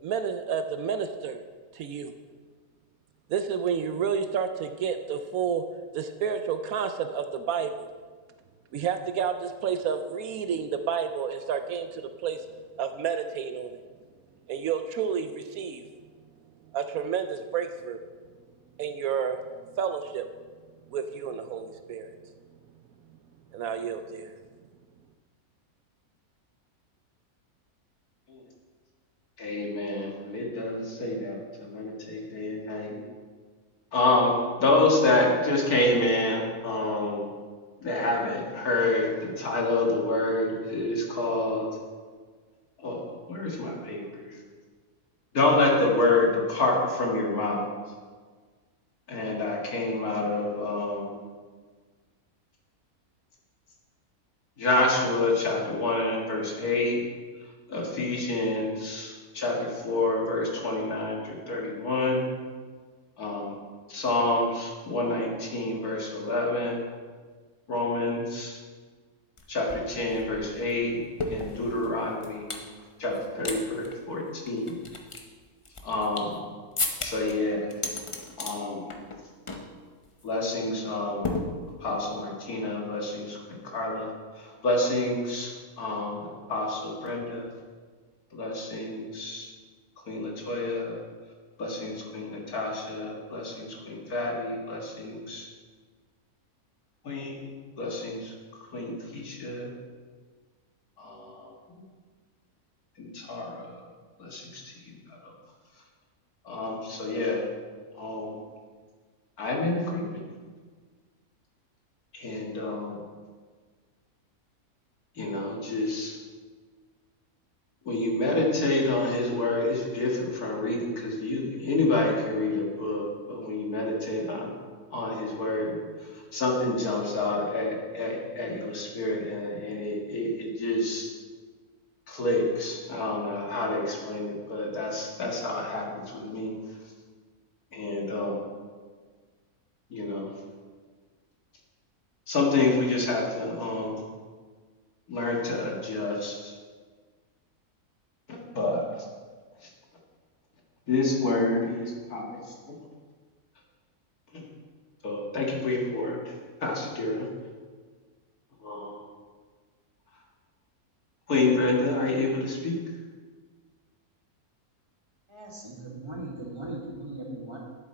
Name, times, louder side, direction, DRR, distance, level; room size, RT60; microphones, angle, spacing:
voice 1, 0.0-1.4 1.7-2.1 3.3-5.6 5.9-7.9 8.7-12.4 12.8-13.8 14.5-15.8 16.7-18.0 18.8-19.4 19.8-20.2 20.9-22.1 23.5-24.3, right 7 dB, 75° right, 8 dB, 1.0 m, -30 dB
voice 2, 29.4-33.0 33.9-37.3 37.8-41.7 42.8-44.4 45.3-47.6 49.1-51.2 54.6-57.0 57.7-62.2 63.2-63.5 63.9-66.8 67.7-68.6 69.5-71.0 71.3-72.5 73.0-74.8 75.8-76.4 77.0-77.6 78.4-78.9 80.2-81.4 81.8-84.1 84.4-87.5 88.3-89.5 90.1-91.0 91.6-95.5 97.0-97.5 97.8-98.3 98.7-99.7 101.0-101.5 103.0-103.8 104.2-105.3 106.4-107.4 108.0-108.4 109.4-110.2 112.1-113.0 115.2-116.2 117.9-124.5 124.9-125.8 126.1-131.1 132.1-136.5 137.7-138.4 139.9-140.3 142.3-144.0 145.1-146.5 148.3-148.8 150.9-152.4 152.7-152.8 154.3-154.4 155.0-156.3 156.6-157.3 158.6-159.0 161.3-162.7, left 2 dB, 75° left, -1 dB, 2.2 m, -28 dB
sound 1, 69.4-69.5 69.7-72.7 73.1-73.6 73.8-73.9 74.5-76.4 76.8-77.3 77.7-78.6 78.9-79.2 79.5-79.7 80.0-80.3 81.2-82.0, left 3 dB, 25° left, 0.7 m, -34 dB
voice 3, 165.3-167.6, right 2 dB, 20° right, -3 dB, 1.7 m, -38 dB
10.5 x 7.5 x 4.4 m, 1.5 s
omnidirectional pair, 1.6 m